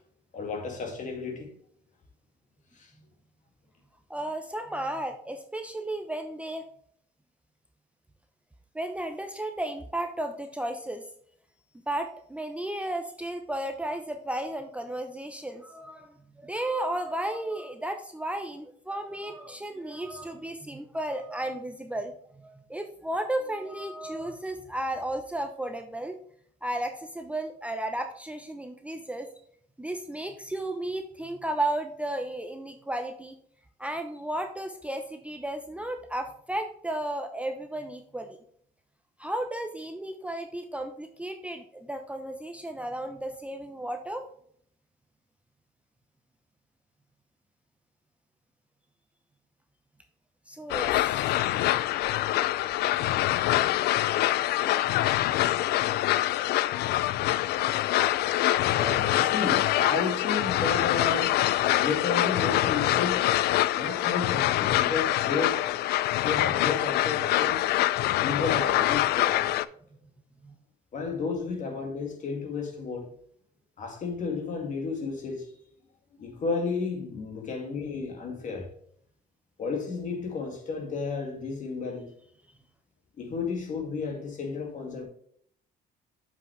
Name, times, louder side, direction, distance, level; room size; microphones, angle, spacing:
voice 1, 0.3-1.5 2.7-2.9 58.7-61.4 61.8-63.3 63.7-65.7 66.2-67.6 68.2-69.6 70.9-73.1 73.8-75.5 76.1-78.7 79.6-82.1 83.2-85.0, left 4 dB, 50° left, 2.3 m, -32 dB
voice 2, 4.1-6.6 8.7-11.0 11.9-26.2 26.6-29.3 29.8-33.3 33.8-38.4 39.2-44.2 50.5-51.3 52.1-52.2 70.4-70.5, right 1 dB, 5° right, 0.7 m, -34 dB
sound 1, 50.7-69.6, left 15 dB, 75° left, 0.4 m, -25 dB
7.7 x 5.6 x 3.3 m
cardioid pair, 110°, 17 cm